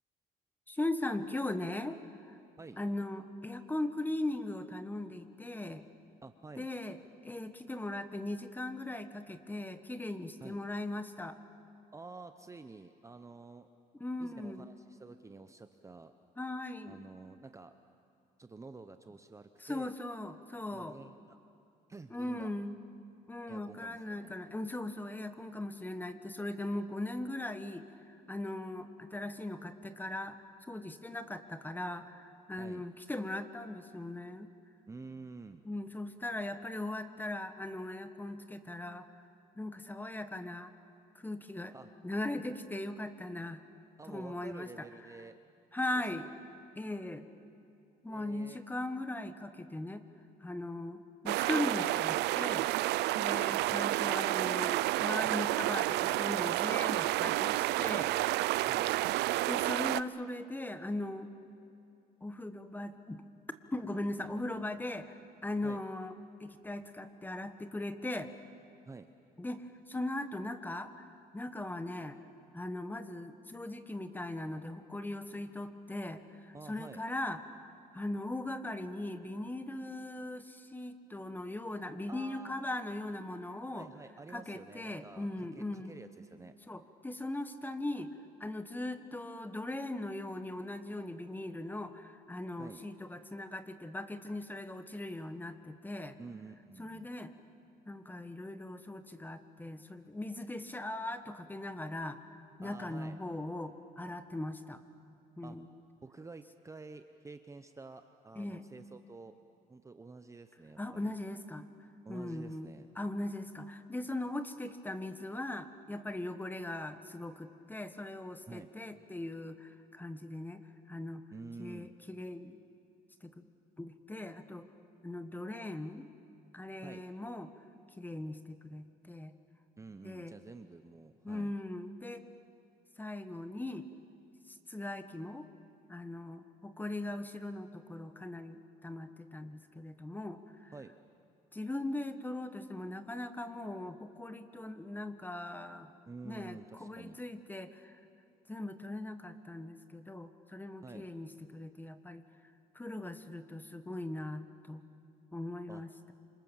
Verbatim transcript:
しゅんさん、今日ね、はい。あの、エアコンクリーニングを頼んでいて、あ、はい。で、えー来てもらってにじかんぐらいかけて、きれいにしはい。てもらいました。ああ、ついに、あのうー以前おん。話しした時におっしゃってた、はい。あのなんか、ちょっと喉が調子悪くそうて、そう、そ原因が、う。う原因がん。うん、わかエアコンかもしれない。らないから。うん、そうそう、エアコンかもしれないって、それでもうごねんぐらい、あの、新しいの買ってから掃除してなかったから、あはい。の、来てもらったんですよね。うーん。うん、そしたらやっぱり終わったら、あの、エアコンつけたら、なんか爽やかな空気があ、流れてきてよかったな、あ、ともう分かるレ思いました。ベルでではい。すか？ええ、まあ2え時間ぐらいかけてね、あの、一人の人が来て、で、ちゃんとあの、周りのカバーとかそういうのを全部外して、ー、はい。で、それはそれで、あの、お風呂場、ごめんなさい、お風呂場で、あはい。の、液体使って洗ってくれて、はい。で、その後中、中はね、あの、まず掃除機みたいなので、ほこりを吸い取って、あ、それはい。から、あの、大掛かりにビニールシートのような、ビニールカバーあのようなものをあ、はいはい。ありかますよね。なんけて、うんか、かけ、かけるやつですよね。そう。で、その下に、あの、ずっとドレーンのように同じようにビニールの、あの、はい。シートがつながってて、バケツにそれが落ちるようになってて、うんうんうん。それで、なんかいろいろ装置があって、それで水でシャーっとかけながら、ああ、中の方はい。を洗ってました。うあ、ん。僕が一回経験したあの清ええ。掃と本当に同じですね、やっあ、ぱり。同じですか？う同じですん。ね。あ、同じですか。で、その落ちてきた水は、やっぱり汚れがすごくって、それを捨てはい。てっていう感じでね、あの、うーきれい、ん。きれいにしてくれて、あと、あの、ドレーン、あはい。れもきれいにしてくれて、うんうん。じゃあで、全部もう、うはい。ん。で、最後に、室外機も、あの、埃が後ろのところかなり溜まってたんですけれども、はい。自分で取ろうとしてもなかなかもう、埃となんか、うーん、ね、こぶり確かに。ついて全部取れなかったんですけど、それもきはい。れいにしてくれて、やっぱりプロがするとすごいなと思いまあ、した。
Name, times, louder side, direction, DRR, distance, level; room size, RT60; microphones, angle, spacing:
voice 1, 0.7-2.0 2.3-2.4 2.8-5.8 6.5-11.4 13.9-14.8 16.4-17.0 19.6-21.0 22.1-22.8 23.3-30.4 30.7-34.5 35.6-39.0 39.5-40.7 41.1-41.8 42.0-43.6 44.0-45.3 45.7-46.3 46.8-47.3 48.0-50.0 50.4-52.7 53.2-58.1 59.5-61.3 62.2-63.2 63.7-68.3 69.4-71.0 71.3-72.2 72.5-77.6 77.9-83.9 84.3-86.0 86.7-88.1 88.4-96.2 96.8-97.3 97.9-102.3 102.6-104.8 105.4-105.7 108.3-108.6 110.8-111.7 112.1-112.7 112.9-121.2 121.6-122.6 123.2-123.5 123.8-124.7 125.0-126.1 126.5-127.5 128.0-129.3 130.0-130.3 131.2-132.2 133.0-133.9 134.5-135.4 135.9-140.8 141.5-145.9 146.2-147.9 148.5-152.2 152.7-154.9 155.3-156.1, left 1 dB, 10° left, 10 dB, 1.4 m, -39 dB
voice 2, 6.2-6.7 10.4-10.6 11.9-13.7 14.2-16.1 16.9-17.7 18.4-19.9 20.7-21.4 21.9-22.5 23.5-24.6 32.6-32.9 34.9-35.6 41.7-41.9 44.0-45.4 46.2-46.3 48.1-48.6 53.7-53.9 58.7-58.9 65.6-65.8 68.9-69.1 76.5-77.0 82.1-82.6 83.7-86.6 92.6-92.8 96.2-97.1 102.6-103.2 105.4-105.6 106.0-109.3 109.7-111.1 112.0-112.9 118.5-118.7 121.3-121.9 126.8-127.0 129.8-131.5 140.7-140.9 146.1-147.2 150.8-151.1 155.7-155.8, right 3 dB, 15° right, 9 dB, 0.9 m, -49 dB
sound 1, 51.3-60.0, right 17 dB, 80° right, 0.5 m, -30 dB
27.5 x 26.0 x 7.2 m, 2.7 s
cardioid pair, 110°, 17 cm